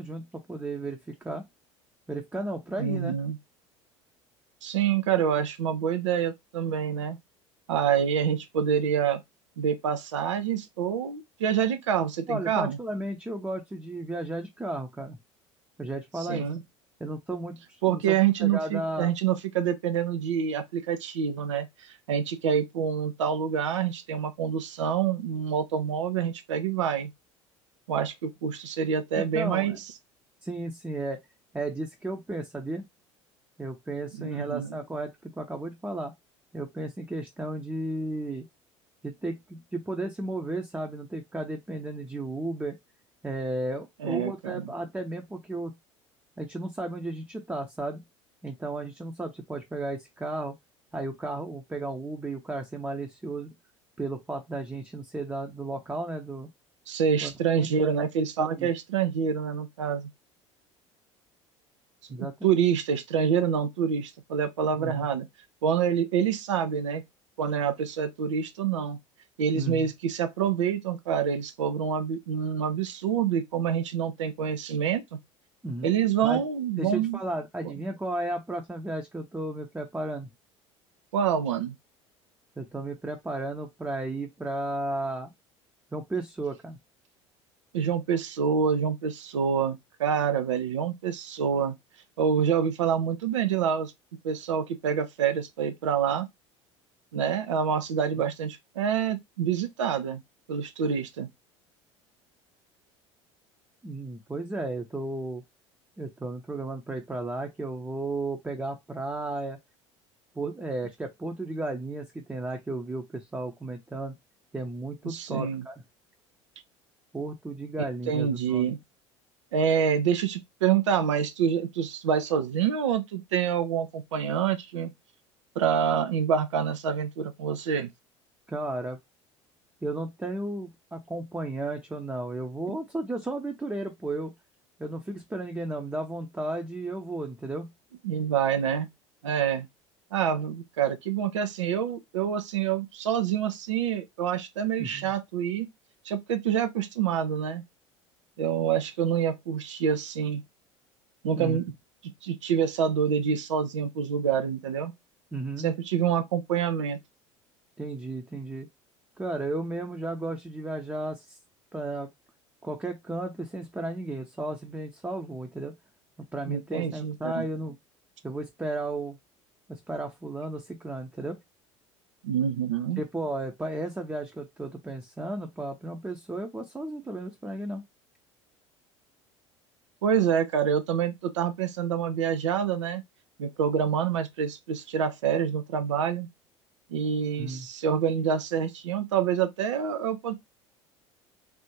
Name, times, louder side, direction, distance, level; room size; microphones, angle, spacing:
voice 1, 0.0-1.4 2.1-3.2 12.3-15.2 15.8-16.5 17.0-18.2 18.4-19.1 29.1-29.8 30.4-31.2 31.5-32.8 33.6-36.1 36.5-38.4 39.0-42.8 43.2-45.7 46.4-48.0 48.4-50.5 50.9-53.5 54.0-56.5 57.2-57.9 58.4-58.7 62.1-62.5 64.7-65.1 69.5-69.9 75.6-75.9 76.2-76.4 76.8-80.3 82.6-85.3 85.9-86.8 98.2-98.3 103.8-105.4 106.0-109.6 110.4-114.1 114.5-115.8 117.1-118.7 128.5-129.0 129.8-134.3 134.8-137.7 144.8-145.1 151.4-151.6 155.3-155.7 157.8-158.7 159.2-161.4 161.7-162.1 162.6-165.7 166.3-167.8 168.2-169.2 169.7-171.4 173.0-177.8 187.4-187.7, right 2 dB, 10° right, 0.7 m, -34 dB
voice 2, 2.8-3.4 4.6-7.2 7.7-9.2 9.6-12.8 16.2-16.6 17.8-27.1 27.9-29.9 34.1-34.7 44.0-44.7 56.9-60.1 62.2-65.3 65.6-67.0 67.4-69.0 69.4-75.2 75.8-77.2 77.6-77.7 81.1-81.7 87.7-91.7 92.2-93.9 94.2-96.3 97.1-100.2 100.5-101.3 115.0-115.6 118.1-118.8 119.5-124.9 125.6-127.9 132.7-132.8 138.0-138.9 139.2-139.7 140.1-145.7 146.0-147.6 148.4-150.4 151.2-151.6 152.0-154.9 155.6-157.0 166.5-167.5 172.2-173.0 180.0-183.0 183.4-186.3 186.9-190.3, right 8 dB, 75° right, 0.5 m, -27 dB
3.4 x 2.5 x 2.9 m
figure-of-eight pair, 65°, 16 cm